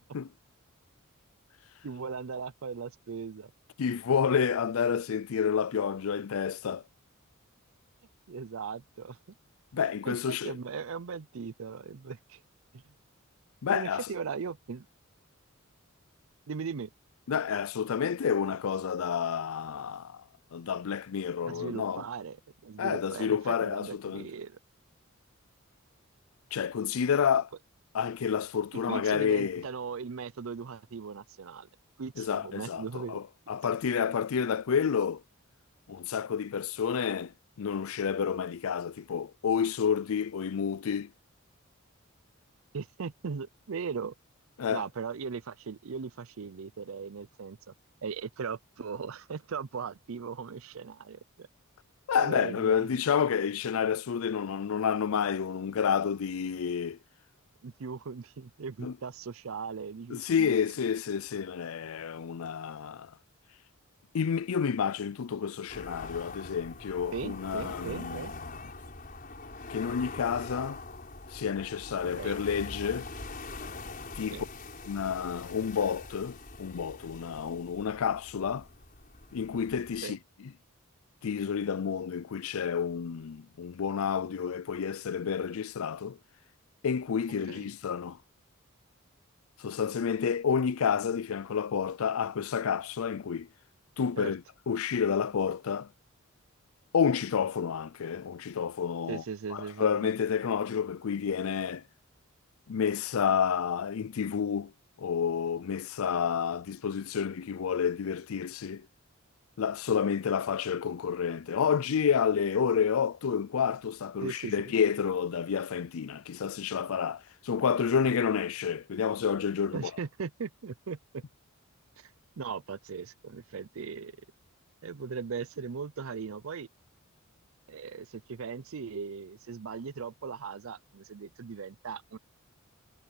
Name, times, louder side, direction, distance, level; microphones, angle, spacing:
voice 1, 1.8-3.5 8.3-9.2 10.0-12.4 12.7-12.9 13.7-14.9 16.5-16.9 21.4-24.6 28.9-31.7 32.0-33.2 42.7-44.1 44.7-47.7 48.0-51.5 52.2-53.0 57.6-60.5 67.1-68.3 72.2-72.4 74.3-74.4 80.0-80.2 87.5-87.7 94.2-94.3 99.1-100.1 114.2-114.5 119.7-121.2 122.0-122.1 122.4-124.1 124.8-126.7 127.7-132.2, right 5 dB, 70° right, 0.5 m, -38 dB
voice 2, 3.8-6.8 9.7-10.6 13.6-14.1 17.3-20.2 20.5-22.0 22.8-24.3 26.5-27.5 27.9-29.6 32.2-35.2 35.9-37.3 37.6-41.1 44.6-44.8 52.1-57.0 58.8-58.9 60.1-63.1 64.1-68.3 69.7-70.8 71.3-73.1 74.2-74.5 74.9-78.7 79.3-80.2 81.2-86.2 86.8-88.2 89.6-93.5 94.0-95.9 96.9-99.2 99.5-101.8 102.7-104.7 105.0-108.9 109.6-119.9, left 7 dB, 75° left, 0.4 m, -29 dB
sound 1, 65.7-80.0, left 3 dB, 40° left, 5.2 m, -43 dB
head